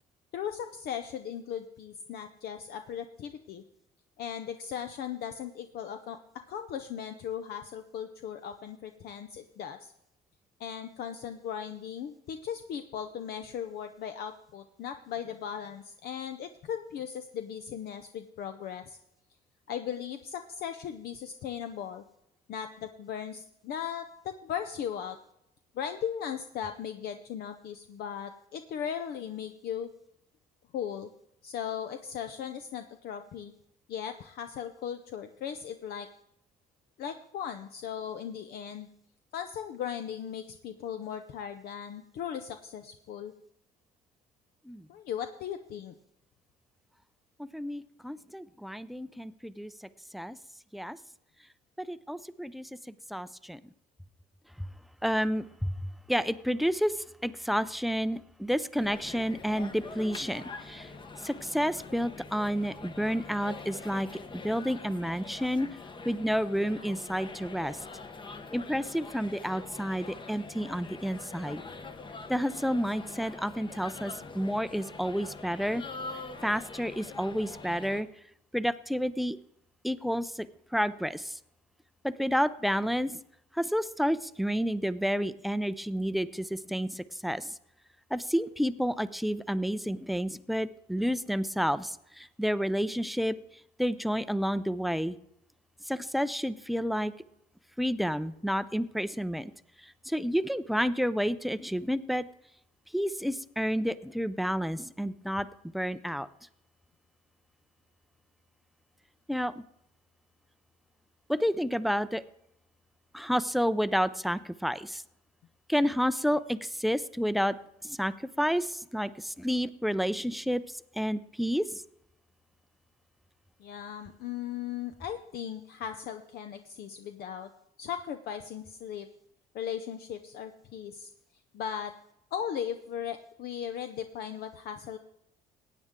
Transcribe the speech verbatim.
True success should include peace, not just a productivity. And exhaustion doesn't equal ac- accomplishment through hustle culture often pretends it does. And constant grinding teaches people to measure worth by output, not by the balance, and it confuses the busyness with progress. I believe success should be sustainable, not that burns not that burns you out. Grinding nonstop may get you noticed, but it rarely make you whole. So exhaustion is not a trophy. Yet hustle culture treats it like like one. So in the end, constant grinding makes people more tired than truly successful. Hmm. For you, what do you think? Well, for me, constant grinding can produce success, yes, but it also produces exhaustion. Um, yeah, it produces exhaustion, disconnection, and depletion. Success built on burnout is like building a mansion with no room inside to rest. Impressive from the outside, empty on the inside. The hustle mindset often tells us more is always better, faster is always better, productivity equals progress. But without balance, hustle starts draining the very energy needed to sustain success. I've seen people achieve amazing things but lose themselves, their relationship, their joy along the way. Success should feel like freedom, not imprisonment. So you can grind your way to achievement, but peace is earned through balance and not burnout. Now, what do you think about the hustle without sacrifice? Can hustle exist without sacrifice, like sleep, relationships, and peace? Yeah, mm, I think hustle can exist without sacrificing sleep, relationships, or peace, but only if we, re- we redefine what hustle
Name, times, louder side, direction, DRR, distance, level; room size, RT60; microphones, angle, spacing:
voice 1, 0.3-3.6 4.2-6.2 6.5-9.9 10.6-19.0 19.7-22.0 22.5-25.2 25.7-29.9 30.7-31.1 31.4-33.5 33.9-36.1 37.0-38.9 39.3-43.3 44.9-45.9 123.6-127.5 127.8-129.1 129.5-131.1 131.5-131.9 132.3-135.0, left 9 dB, 65° left, 8 dB, 0.7 m, -37 dB
voice 2, 47.4-49.7 50.1-50.4 50.7-51.0 51.8-52.7 53.1-53.7 54.6-54.7 55.0-55.7 56.1-60.9 61.2-64.1 64.4-65.7 66.0-67.8 68.5-71.6 72.3-75.8 76.4-78.1 78.5-79.4 79.8-80.5 80.7-81.4 82.0-83.2 83.5-87.6 88.1-93.4 93.8-95.2 95.9-97.1 97.8-99.5 99.8-102.3 102.9-105.5 105.7-106.3 109.3-109.6 111.3-112.2 113.1-115.0 115.7-117.6 117.8-120.6 120.9-121.8, equal, ahead, 16 dB, 0.4 m, -30 dB
sound 1, 58.8-78.0, left 3 dB, 30° left, 1.0 m, -44 dB
16.0 x 9.2 x 3.7 m, 0.80 s
cardioid pair, 110°, 17 cm